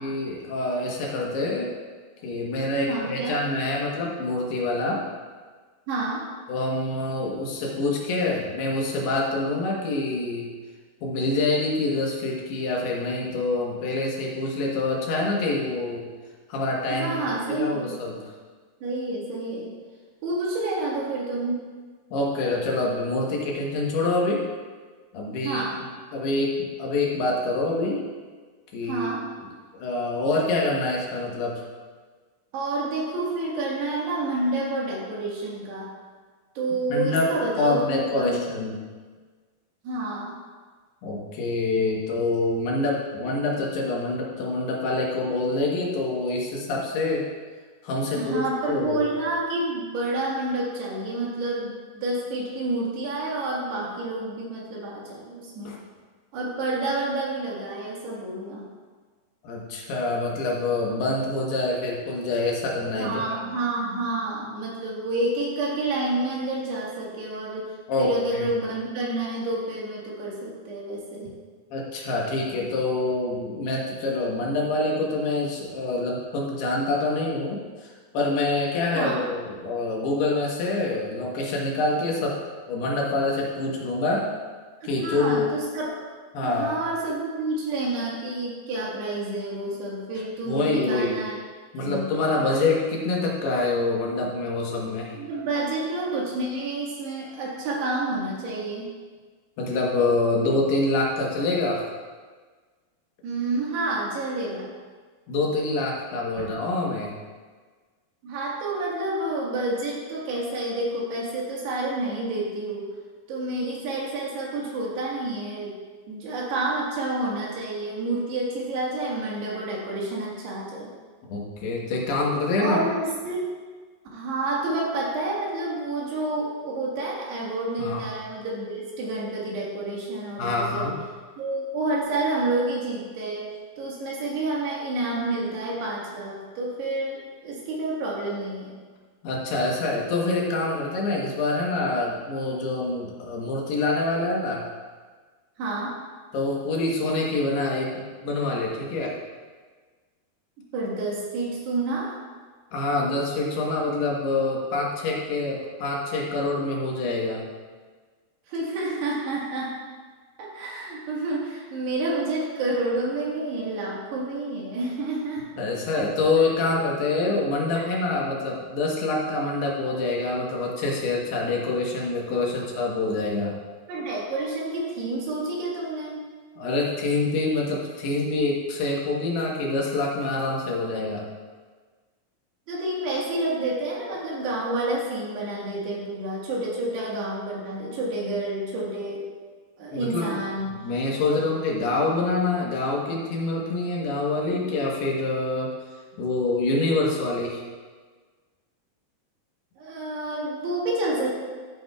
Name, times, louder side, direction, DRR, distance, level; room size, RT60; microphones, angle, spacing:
voice 1, 0.0-1.7 2.2-5.0 6.5-10.5 11.0-16.1 16.5-18.2 22.1-24.4 25.1-25.7 26.1-28.1 28.7-29.1 29.7-31.6 36.9-38.8 41.0-47.3 47.8-48.4 48.7-49.1 55.7-55.8 59.4-63.3 67.9-68.5 71.7-82.4 82.7-84.3 84.8-85.5 86.3-86.8 90.5-91.1 91.7-95.2 99.6-101.8 105.3-107.1 121.3-122.8 127.8-128.0 130.4-131.0 139.2-144.7 146.3-149.2 152.7-157.4 165.6-173.6 176.6-181.2 189.9-190.3 190.7-195.7 196.2-197.6, left 2 dB, 80° left, -2 dB, 3.4 m, -26 dB
voice 2, 2.9-3.4 5.9-6.3 16.9-17.9 18.8-19.7 20.2-21.7 25.4-25.9 28.9-29.2 32.5-35.9 36.6-38.4 39.8-40.4 48.1-55.8 56.3-58.7 62.9-67.7 68.0-71.3 78.9-79.3 84.8-86.0 86.4-91.3 91.8-92.1 92.4-92.5 95.2-98.9 103.2-104.7 108.2-112.9 113.3-115.8 116.1-120.9 122.6-123.5 124.1-131.0 131.4-133.5 133.8-138.7 145.6-146.0 150.7-152.1 158.5-159.8 160.4-165.5 166.6-166.7 167.3-167.4 167.8-167.9 173.9-176.3 182.7-189.3 189.8-190.8 191.3-191.4 199.8-201.4, right 2 dB, 90° right, -4 dB, 4.0 m, -29 dB
13.5 x 8.1 x 2.5 m, 1.4 s
omnidirectional pair, 4.6 m